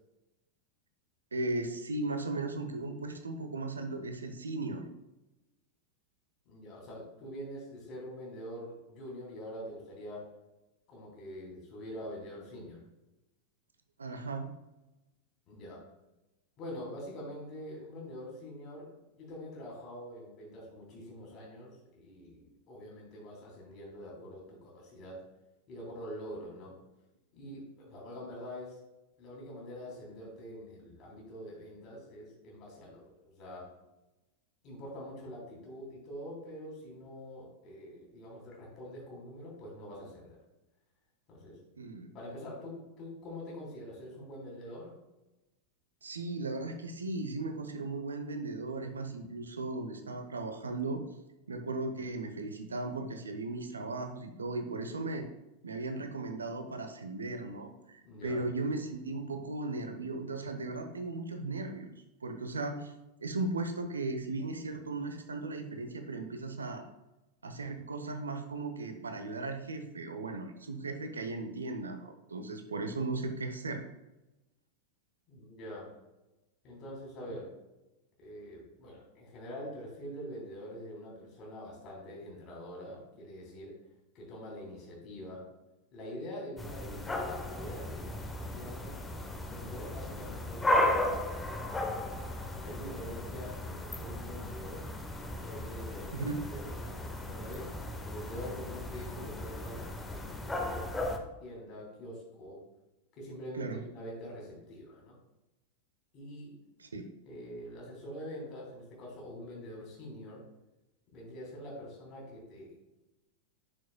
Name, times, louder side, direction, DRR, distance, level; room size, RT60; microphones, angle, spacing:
voice 1, 1.3-4.8 14.0-14.5 41.8-42.1 46.0-51.0 51.5-55.3 55.6-61.9 62.2-62.9 63.2-66.8 67.4-73.8 96.1-96.4 103.5-103.8 106.8-107.1, right 2 dB, 75° right, 6 dB, 0.9 m, -37 dB
voice 2, 6.5-10.3 10.9-12.8 15.5-15.9 16.6-18.9 19.2-25.2 25.7-26.8 27.3-28.8 29.2-33.7 34.6-40.4 41.3-41.6 42.1-44.9 58.0-58.5 75.3-75.9 76.6-77.6 78.2-83.8 84.1-85.5 85.9-88.1 88.5-89.0 89.4-91.6 92.5-94.9 95.4-100.9 101.4-102.6 103.1-105.2 106.1-106.6 107.3-110.4 111.1-112.8, equal, 35° left, -2 dB, 2.7 m, -45 dB
sound 1, 86.6-101.2, left 1 dB, 10° left, 0.8 m, -35 dB
11.0 x 6.3 x 2.3 m, 1.0 s
figure-of-eight pair, 90°, 0 cm